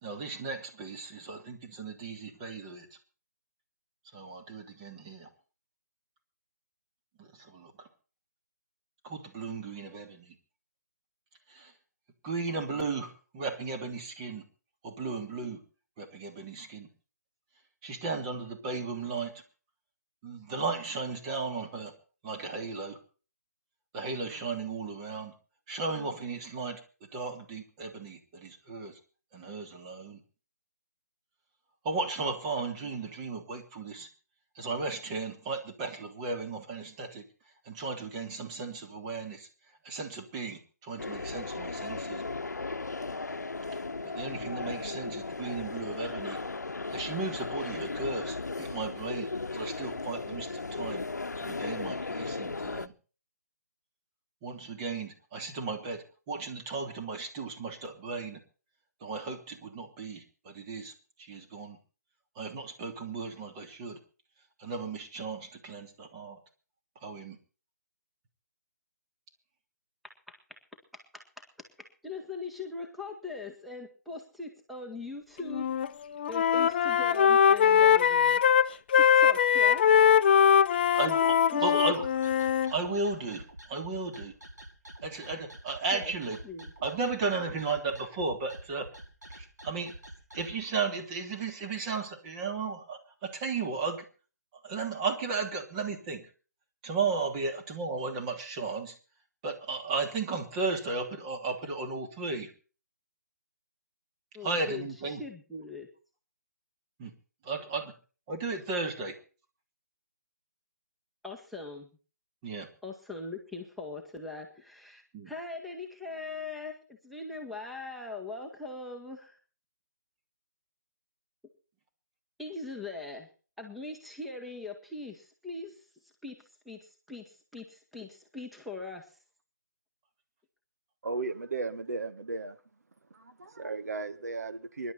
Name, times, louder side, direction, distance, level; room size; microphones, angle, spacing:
voice 1, 0.0-2.9 4.1-5.3 7.2-7.7 9.0-10.3 11.5-11.7 12.2-14.4 14.8-15.6 16.0-16.9 17.8-19.3 20.2-21.9 22.2-23.0 23.9-25.3 25.7-26.8 27.1-29.0 29.3-30.2 31.8-34.1 34.5-37.2 37.6-39.5 39.8-42.2 44.0-46.4 46.9-51.1 51.4-52.9 54.4-58.4 59.0-60.9 61.2-61.8 62.4-64.0 64.6-66.4 67.0-67.4 80.9-82.1 82.7-84.3 85.0-86.4 86.8-88.9 89.3-89.9 90.3-94.0 94.6-96.3 96.8-98.9 99.4-102.5 104.4-105.2 107.0-107.1 107.4-107.9 108.3-109.1 112.4-112.7 115.1-115.3, right 4 dB, 25° right, 3.1 m, -35 dB
sound 1, 41.0-52.9, left 3 dB, 85° left, 0.9 m, -36 dB
voice 2, 71.8-75.7 76.3-78.4 78.9-79.9 81.5-81.9 85.9-86.1 86.4-86.7 104.3-105.9 107.6-107.9 111.2-111.9 112.8-119.4 122.4-123.3 123.6-126.4 126.6-129.2, left 3 dB, ahead, 1.6 m, -41 dB
Wind instrument woodwind instrument, 75.5-75.9 76.2-82.7, left 8 dB, 35° left, 0.7 m, -22 dB
sound 2, 82.0-90.6, right 1 dB, 90° right, 5.3 m, -47 dB
voice 3, 131.0-132.6 133.1-134.9, right 3 dB, 65° right, 1.6 m, -35 dB
24.5 x 11.5 x 4.3 m
figure-of-eight pair, 150°, 9 cm